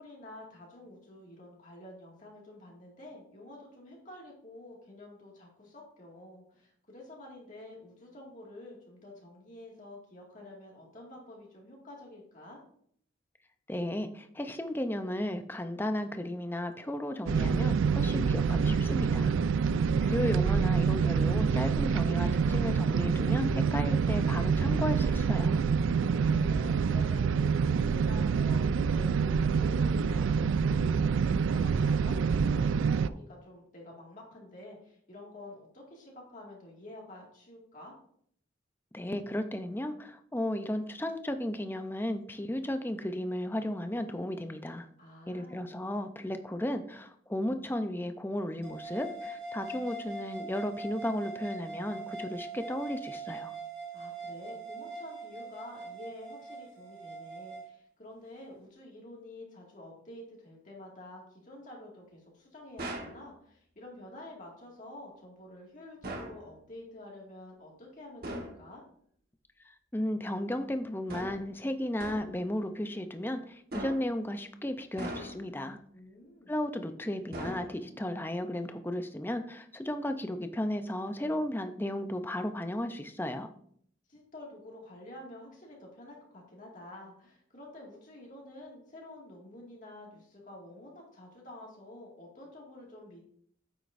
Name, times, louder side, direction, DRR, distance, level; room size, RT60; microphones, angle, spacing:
voice 1, 0.0-12.6 19.5-20.2 26.0-37.9 45.0-45.6 53.9-68.8 75.9-76.5 84.1-93.2, left 1 dB, 40° left, -2 dB, 2.1 m, -49 dB
voice 2, 13.7-19.3 20.0-25.5 38.9-44.9 45.3-53.5 69.9-75.8 76.5-83.5, left 1 dB, 10° left, 8 dB, 0.5 m, -34 dB
sound 1, 17.3-33.1, right 6 dB, 80° right, 0.3 m, -27 dB
sound 2, 48.6-57.7, right 3 dB, 25° right, 2.5 m, -42 dB
sound 3, 62.8-63.2 66.0-66.4 68.2-68.6 71.1-71.5 72.0-72.4 73.7-74.2 75.0-75.6 77.3-78.0, right 1 dB, 50° right, 1.4 m, -40 dB
9.3 x 8.0 x 2.6 m, 0.63 s
head